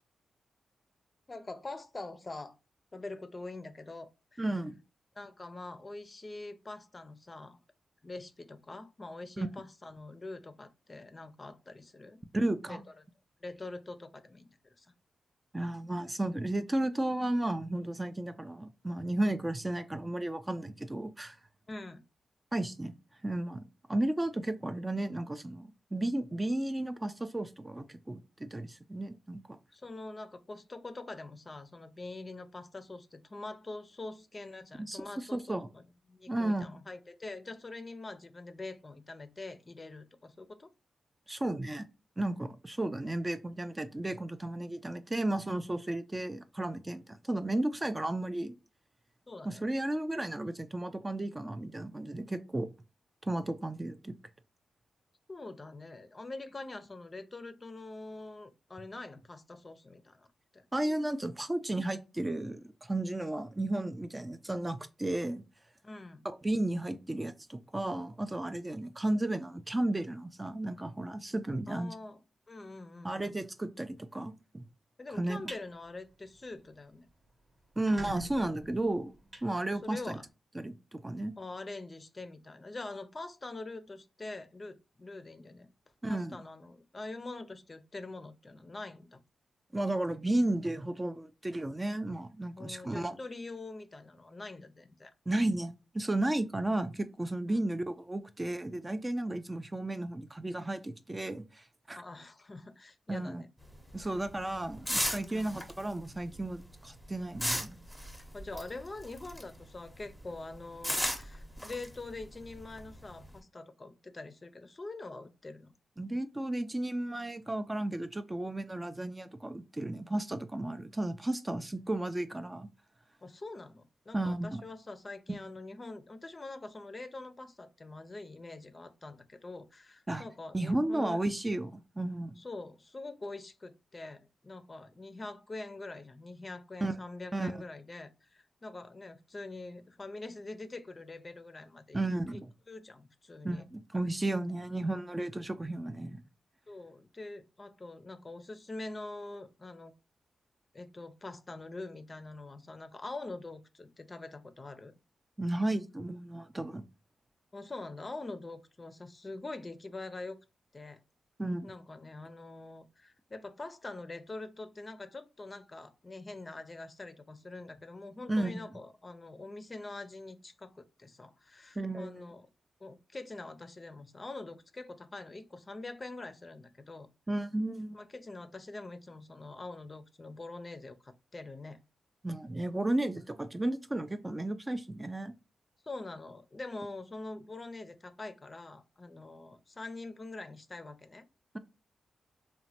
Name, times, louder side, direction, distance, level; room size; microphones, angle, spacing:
voice 1, 1.3-2.5 2.9-4.4 5.2-7.6 8.0-12.2 12.6-12.8 13.4-14.9 21.7-22.0 29.7-35.8 36.1-40.7 43.1-43.2 49.3-49.6 55.3-60.3 60.5-60.6 65.8-66.2 71.7-72.2 72.5-73.4 75.0-77.1 79.8-80.3 81.4-85.7 86.1-89.2 92.6-95.1 97.5-97.6 102.0-103.5 104.0-104.1 105.3-105.6 108.3-115.7 123.2-131.2 132.4-143.6 146.7-149.9 150.7-154.9 157.5-160.4 160.7-161.0 161.6-172.5 172.8-177.1 177.9-181.8 185.8-191.3, left 2 dB, 35° left, 0.5 m, -44 dB
voice 2, 4.4-4.8 9.4-9.5 12.3-12.8 15.5-21.4 22.5-22.9 23.2-23.6 23.9-29.6 34.9-35.7 36.3-36.7 41.3-41.9 42.2-48.5 49.4-52.7 53.2-54.1 60.7-65.4 66.2-71.9 73.0-74.6 75.2-75.4 77.8-79.1 79.4-80.2 80.6-81.3 86.0-86.4 89.7-93.2 95.3-102.0 103.1-103.4 103.9-107.9 116.0-122.7 124.1-124.6 125.3-125.4 130.1-130.2 130.5-132.4 136.8-136.9 137.3-137.5 141.9-142.5 143.4-146.2 155.4-156.8 161.4-161.7 168.3-168.6 171.8-172.2 177.3-178.0 182.2-185.3, right 1 dB, 20° right, 0.3 m, -33 dB
sound 1, 75.5-75.6 76.1-76.3 76.7-76.8 77.0-77.1 77.6-80.2, right 2 dB, 40° right, 0.8 m, -46 dB
sound 2, 103.6-109.7 110.0-113.4, equal, ahead, 0.7 m, -36 dB
3.0 x 2.1 x 2.8 m
cardioid pair, 60°, 0 cm